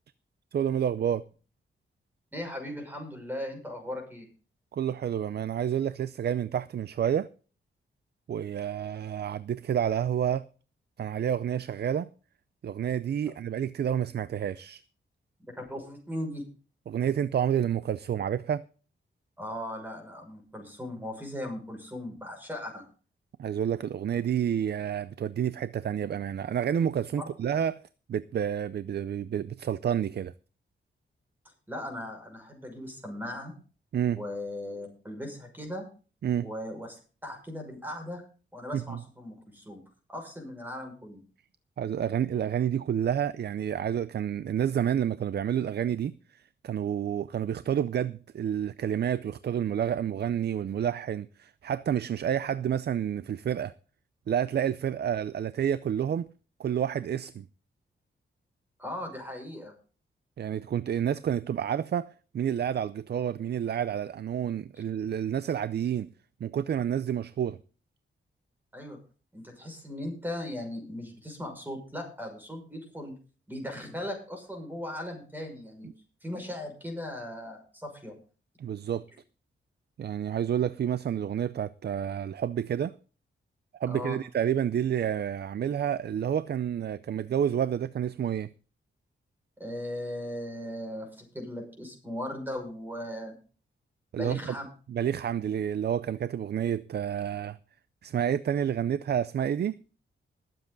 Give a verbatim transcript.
سلام، إيه الاخبار؟ ايه يا حبيبي، الحمد لله. انت اخبارك ايه؟ كله حلو بأمان. عايز اقول لك لسه جاي من تحت من شويه وعديت كده على قهوه كان عليها اغنيه شغاله. الاغنيه دي انا بقالي كتير قوي ما سمعتهاش. ده كانت اغنية مين دي؟ اغنيه انت عمري لام كلثوم، عارفها؟ اه، لا لا، ام كلثوم هو في زي ام كلثوم؟ بعشقها. عايز اقول لك الاغنيه دي آه، بتوديني في حته تانية بامانه. انا اغاني ام كلثوم آه. كلها بت... ب... ب... ب... ب... بتسلطني كده. لا، انا انا احب اجيب السماعه امم. والبسها كده امم. و- واستمتع كده بالقعده وانا بسمع صوت ام كلثوم، افصل من العالم كله. عايز الاغاني الاغاني دي كلها، يعني عايز أقول- كان الناس زمان لما كانوا بيعملوا الاغاني دي كانوا كانوا بيختاروا بجد الكلمات ويختاروا الملغ- المغني والملحن. حتى مش مش اي حد مثلا في الفرقه، لا تلاقي الفرقه الآلاتية كلهم كل واحد اسم. اه، دي حقيقه. يعني كنت الناس كانت تبقى عارفه مين اللي قاعد على الجيتار، مين اللي قاعد على القانون، ال- الناس العاديين من كتر ما الناس دي مشهوره. ايوه، انت تحس ان انت يعني مش بتسمع صوت، لا ده صوت بيدخل بيدخلك اصلا جوه عالم تاني، يعني في مشاعر كده صافيه. بالظبط. يعني عايز اقول لك في مثلا الاغنيه بتاعت آه، الحب كده. حب كده دي اه، تقريبا دي اللي عاملها، اللي هو كان كان متجوز وردة، ده كان اسمه ايه؟ آه، افتكر لك اسم وردة وبليغ اللي هو حمدي. بليغ حمدي، اللي اللي هو كان كاتب اغنية آه، اسمها ايه التانية اللي غنتها، اسمها ايه دي؟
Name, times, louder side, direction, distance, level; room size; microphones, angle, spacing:
voice 1, 0.5-1.2 4.7-7.3 8.3-10.4 11.0-12.1 12.6-14.8 16.9-18.6 23.4-27.8 28.1-30.3 33.9-34.2 36.2-36.5 38.7-39.0 41.8-53.7 54.3-56.3 56.6-57.4 60.4-66.1 66.4-67.6 78.6-79.0 80.0-82.9 83.8-88.5 94.1-94.5 94.9-97.6 98.0-99.8, right 9 dB, 55° right, 0.5 m, -29 dB
voice 2, 2.3-4.3 15.5-16.4 19.4-22.8 31.7-33.5 34.1-35.8 36.4-38.2 38.5-39.8 40.1-41.2 58.8-59.7 64.7-64.8 68.7-69.0 69.3-73.1 73.5-75.9 76.2-78.1 83.9-84.2 89.6-93.3 94.1-94.6, left 1 dB, 10° right, 6.0 m, -38 dB
20.5 x 7.8 x 3.9 m
wide cardioid pair, 120°, 20 cm